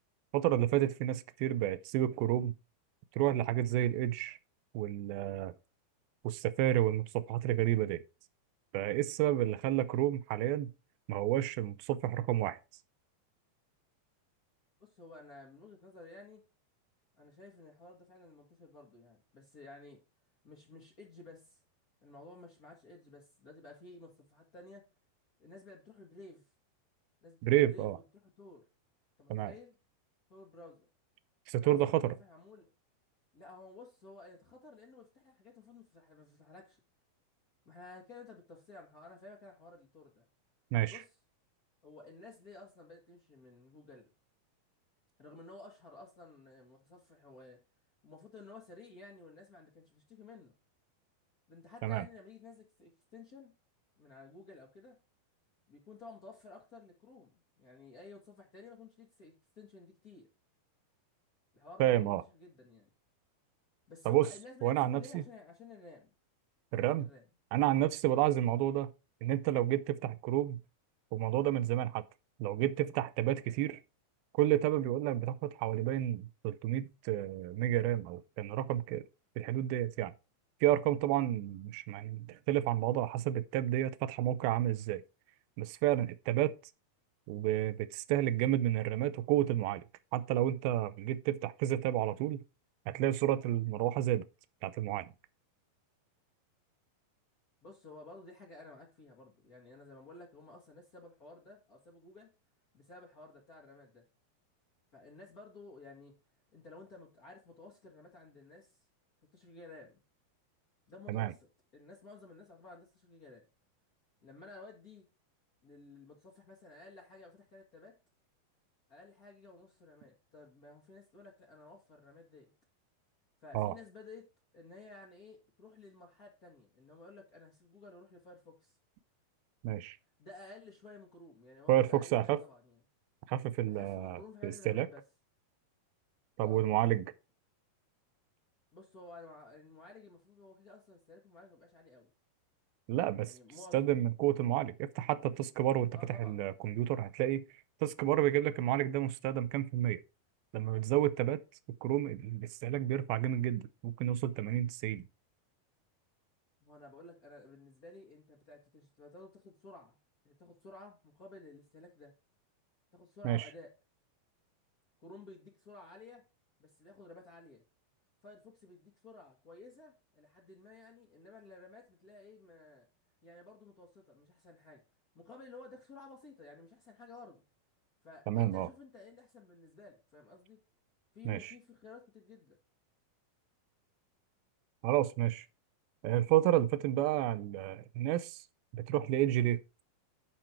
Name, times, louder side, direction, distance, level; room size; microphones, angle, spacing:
voice 1, 0.3-2.5 3.2-4.4 4.7-5.5 6.2-8.0 8.7-10.7 11.1-12.6 27.4-28.0 29.3-29.5 31.5-32.2 40.7-41.0 51.8-52.1 61.8-62.2 64.1-64.3 64.6-65.2 66.7-67.1 67.5-68.9 69.2-70.6 71.1-72.0 72.4-73.8 74.4-79.0 79.4-80.1 80.6-85.0 85.6-86.5 87.3-89.8 90.1-92.4 92.9-94.2 94.6-95.1 111.1-111.3 123.5-123.7 129.6-130.0 131.7-132.4 133.3-134.9 136.4-137.0 142.9-143.3 143.7-147.4 147.8-150.0 150.5-151.4 151.8-155.0 163.2-163.5 178.3-178.7 181.3-181.5 184.8-185.5 186.0-188.4 188.7-189.6, right 13 dB, 80° right, 2.5 m, -30 dB
voice 2, 14.8-16.4 17.1-20.0 20.4-21.6 22.0-24.9 25.4-26.4 27.2-28.6 29.2-29.8 30.3-30.9 31.6-32.7 33.3-36.8 37.6-40.2 40.9-41.1 41.8-44.1 45.2-47.6 48.0-50.5 51.5-53.5 54.0-55.0 55.7-60.3 61.5-62.9 63.9-66.1 66.8-67.2 68.0-68.2 97.6-102.3 102.7-104.1 104.9-106.1 106.5-108.8 109.3-110.0 110.9-113.5 114.2-115.0 115.6-117.9 118.9-122.5 123.4-124.3 124.5-128.8 130.2-132.8 133.7-135.0 136.4-136.6 138.7-142.1 143.2-143.9 145.9-146.4 156.6-160.0 160.2-162.1 162.9-163.7 165.0-166.2 166.6-167.6 168.2-172.9 173.2-174.8 175.1-177.4 178.0-180.6 181.1-182.6, left 3 dB, 40° left, 1.3 m, -54 dB
11.5 x 4.5 x 4.5 m
omnidirectional pair, 4.4 m